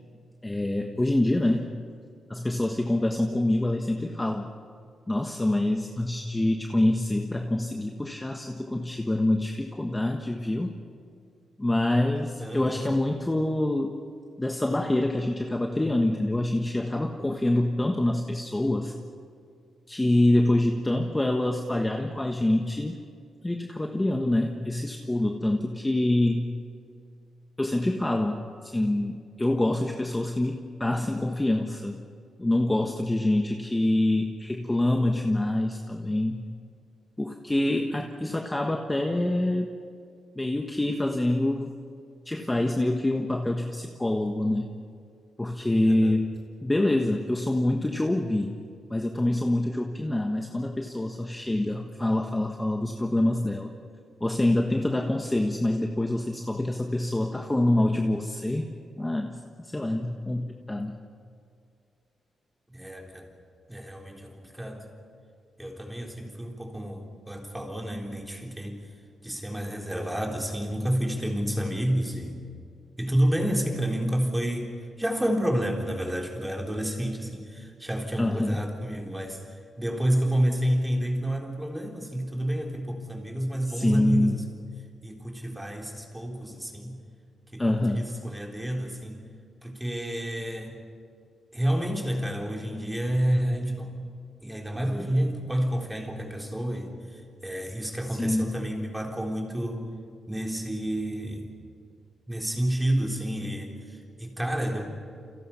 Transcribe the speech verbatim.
É, hoje em dia, né, as pessoas que conversam comigo, elas sempre falam: nossa, mas antes de te conhecer, para conseguir puxar assunto contigo era uma dificuldade, viu? Mas eu acho que é muito dessa barreira que a gente acaba criando, entendeu? A gente acaba confiando tanto nas pessoas que depois de tanto elas falharem com a gente, a gente acaba criando, né, esse escudo. Tanto que eu sempre falo, assim, eu gosto de pessoas que me passem confiança. Eu não gosto de gente que reclama demais também, porque isso acaba até meio que fazendo, te faz meio que um papel de psicólogo, né? Porque, beleza, eu sou muito de ouvir, mas eu também sou muito de opinar. Mas quando a pessoa só chega, fala, fala, fala dos problemas dela, você ainda tenta dar conselhos, mas depois você descobre que essa pessoa tá falando mal de você, ah, sei lá, é complicado. É, cara, é realmente é complicado. Eu também, eu sempre fui um pouco, como tu falou, né? Me identifiquei de ser mais reservado, assim, nunca fui de ter muitos amigos e, e tudo bem, assim, pra mim nunca foi. Já foi um problema, na verdade, quando eu era adolescente, assim, achava que tinha alguma coisa Aham. errada comigo, mas depois que eu comecei a entender que não era um problema, assim, que tudo bem eu ter poucos amigos, mas bons amigos, assim, Sim. e cultivar esses poucos, assim, que, como tu disse, Aham. escolher a dedo, assim, porque realmente, né, cara, hoje em dia a gente não. E ainda mais hoje em dia, tu pode confiar em qualquer pessoa. E é, isso que aconteceu também Sim. me marcou muito nesse, nesse sentido, assim. E, e cara,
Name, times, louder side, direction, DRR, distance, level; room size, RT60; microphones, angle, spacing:
voice 1, 0.4-1.7 2.3-4.5 5.1-10.7 11.6-14.0 14.4-18.9 19.9-23.0 23.4-26.5 27.6-32.0 32.4-36.4 37.2-39.7 40.3-41.7 42.2-44.7 45.4-46.3 46.6-48.5 48.9-53.7 54.2-61.0 78.2-78.6 83.6-84.4 87.6-88.1 98.2-98.5, left 1 dB, 10° left, 3 dB, 1.4 m, -26 dB
voice 2, 12.4-13.0 45.8-46.1 62.7-63.3 63.7-64.9 65.6-68.8 69.2-72.4 73.0-74.7 75.0-79.4 79.8-84.6 85.0-87.0 87.5-89.3 89.6-90.8 91.5-94.0 94.4-99.9 100.3-101.5 102.3-104.9, right 1 dB, 5° right, 1 dB, 3.7 m, -29 dB
29.5 x 28.0 x 5.7 m, 2.2 s
wide cardioid pair, 140°, 0 cm